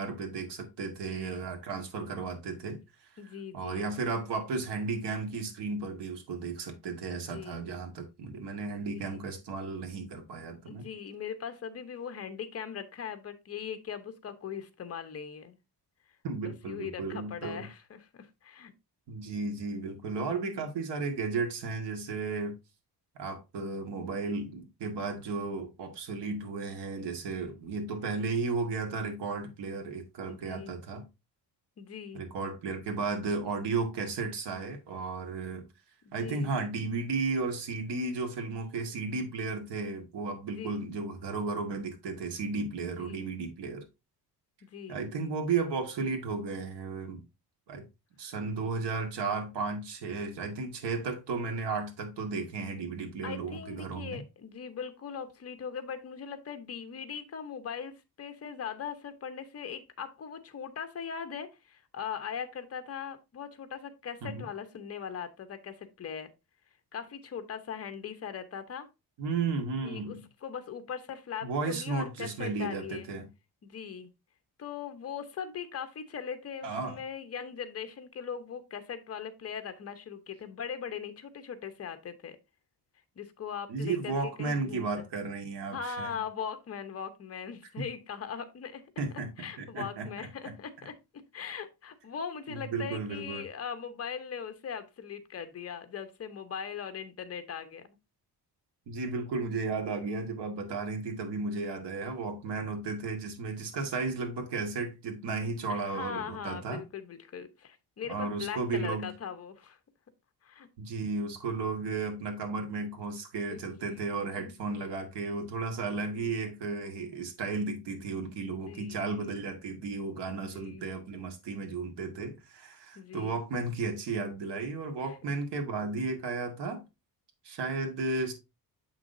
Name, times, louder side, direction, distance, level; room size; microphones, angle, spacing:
voice 1, 0.0-2.8 3.5-10.8 16.2-17.7 19.1-22.5 23.2-31.1 32.1-35.7 36.1-43.8 44.9-47.2 47.7-47.8 48.2-54.2 64.2-64.4 69.2-70.2 71.4-73.3 76.6-77.0 83.7-86.2 87.8-87.9 89.0-90.1 90.5-90.6 92.5-93.4 98.9-106.8 108.1-109.1 110.8-126.8 127.4-128.3, right 4 dB, 90° right, 1.9 m, -34 dB
voice 2, 0.9-1.4 3.2-3.9 7.1-7.6 9.1-9.2 10.6-15.6 16.4-18.7 30.3-30.7 31.8-32.2 36.2-36.5 40.5-40.8 43.0-43.3 44.6-45.0 53.2-66.3 66.9-68.9 69.8-73.1 73.6-74.1 74.6-82.4 83.2-84.9 85.7-88.9 89.4-97.9 105.7-109.8 110.4-110.7 113.5-115.0 115.8-116.3 118.5-119.3 120.3-120.8 122.9-123.3 125.0-125.2, left 7 dB, 35° left, 0.9 m, -40 dB
7.4 x 6.0 x 2.7 m
cardioid pair, 165°, 40 cm